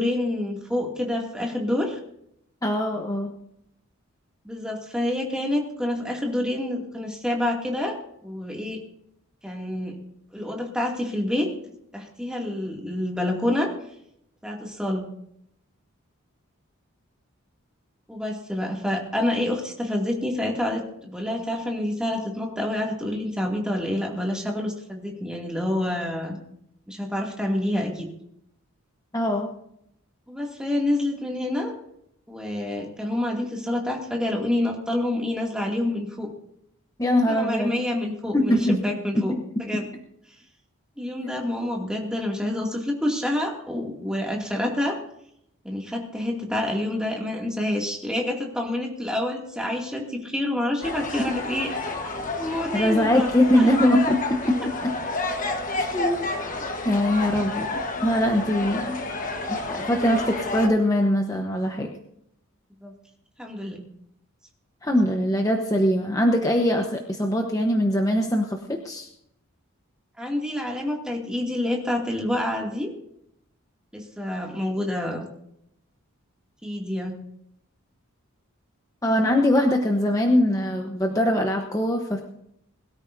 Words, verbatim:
دورين فوق كده في اخر دور. اه اه بالظبط، فهي كانت كنا في اخر دورين، كنا السابع كده، وايه كان الاوضه بتاعتي في البيت تحتيها ال- البلكونه بتاعت الصاله. وبس بقى، فانا ايه اختي استفزتني ساعتها، قعدت بقول لها انت عارفه ان دي سهله تتنط قوي، قعدت تقول لي انت عبيطه ولا ايه، لا بلاش هبل، واستفزتني يعني اللي هو مش هتعرفي تعمليها اكيد. اه وبس، فهي نزلت من هنا، وكان هما قاعدين في الصاله تحت، فجاه لقوني نطه لهم ايه نازله عليهم من فوق، يا نهار ابيض. مرميه من فوق من الشباك من فوق بجد. اليوم ده ماما بجد انا مش عايزه اوصف لك وشها و- واكشرتها، يعني خدت حته علقه اليوم ده ما انساهاش، اللي هي جت اطمنت في الاول "إنت عايشه انت بخير وما اعرفش إيه", بعد كده راحت ايه موتاني رزعاكي. بضرب. يا نهار ابيض. لا لا، انتي فاكره نفسك سبايدر مان مثلا ولا حاجه؟ بالظبط. الحمد لله. الحمد لله جت سليمه. عندك اي أص- اصابات يعني من زمان لسه ما خفتش؟ عندي العلامه بتاعت ايدي اللي هي بتاعت الوقعه دي لسه موجوده في ايدي يعني. اه انا عندي واحده كان زمان آه، بتدرب العاب قوه،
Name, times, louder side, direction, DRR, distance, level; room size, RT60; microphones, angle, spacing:
voice 1, 0.0-2.0 4.4-8.0 8.2-8.8 9.4-10.0 10.3-11.5 11.9-13.7 14.4-15.1 18.1-26.4 26.9-28.1 30.3-31.7 32.3-36.3 37.3-39.3 39.6-39.9 41.0-45.0 45.6-51.7 52.4-53.3 53.6-53.7 62.8-62.9 63.4-63.8 70.2-72.9 73.9-75.2 76.6-77.2, left 1 dB, 5° right, -1 dB, 2.4 m, -27 dB
voice 2, 2.6-3.3 29.1-29.5 37.0-37.8 38.3-38.8 39.1-39.2 52.7-54.9 55.8-56.3 56.8-57.7 58.0-59.0 59.5-61.9 64.8-69.1 79.0-82.2, left 1 dB, 15° left, 2 dB, 1.0 m, -22 dB
sound 1, 50.8-60.7, left 2 dB, 35° left, 1.3 m, -30 dB
21.5 x 13.0 x 2.7 m, 0.74 s
head